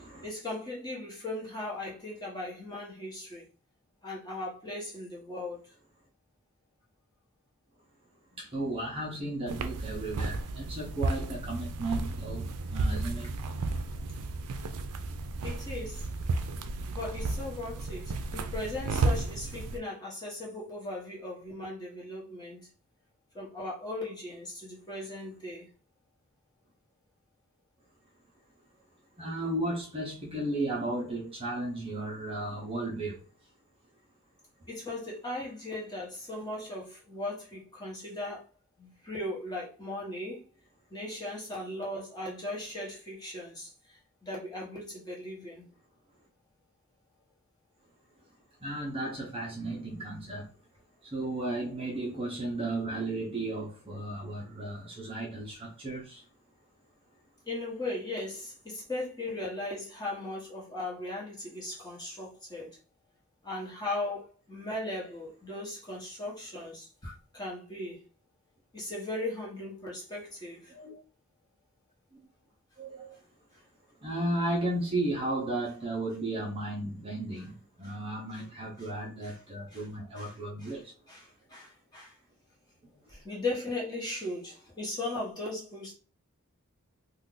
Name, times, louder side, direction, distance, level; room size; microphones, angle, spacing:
voice 1, 0.0-3.5 4.0-5.7 15.4-16.1 16.9-22.7 23.3-25.7 34.7-38.4 38.8-40.5 40.9-45.7 57.5-62.8 63.4-68.0 68.7-70.7 77.8-77.9 79.2-79.4 79.7-79.8 80.2-80.3 80.6-80.7 81.1-82.1 83.1-85.9, left 2 dB, 20° left, 1.0 m, -38 dB
voice 2, 8.4-13.3 29.2-33.2 48.6-50.5 51.1-56.2 70.7-71.0 72.8-73.2 74.0-80.9, right 2 dB, 25° right, 0.6 m, -34 dB
sound 1, 9.5-19.8, right 3 dB, 85° right, 0.4 m, -33 dB
2.5 x 2.3 x 3.7 m
head